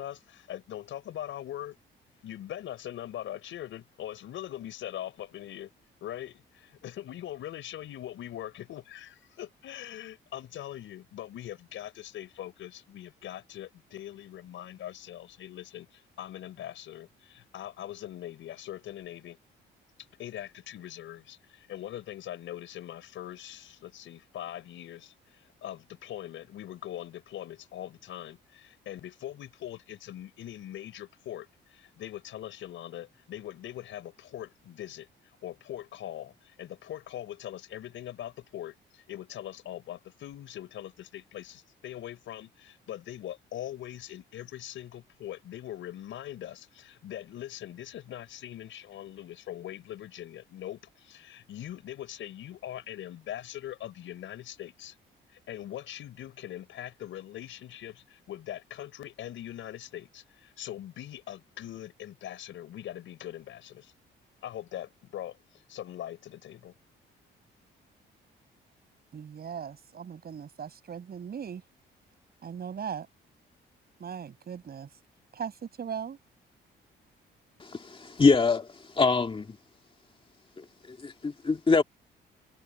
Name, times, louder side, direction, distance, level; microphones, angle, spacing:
voice 1, 0.0-1.8 2.2-5.7 6.0-19.4 20.2-55.0 55.3-63.9 64.4-66.7, left 12 dB, 75° left, 5.7 m, -42 dB
voice 2, 69.1-71.6 72.4-73.1 74.0-74.9 75.3-76.2, right 7 dB, 50° right, 7.7 m, -38 dB
voice 3, 77.6-78.7 78.9-79.6 80.6-81.8, left 4 dB, 25° left, 2.2 m, -24 dB
cardioid pair, 90°, 20 cm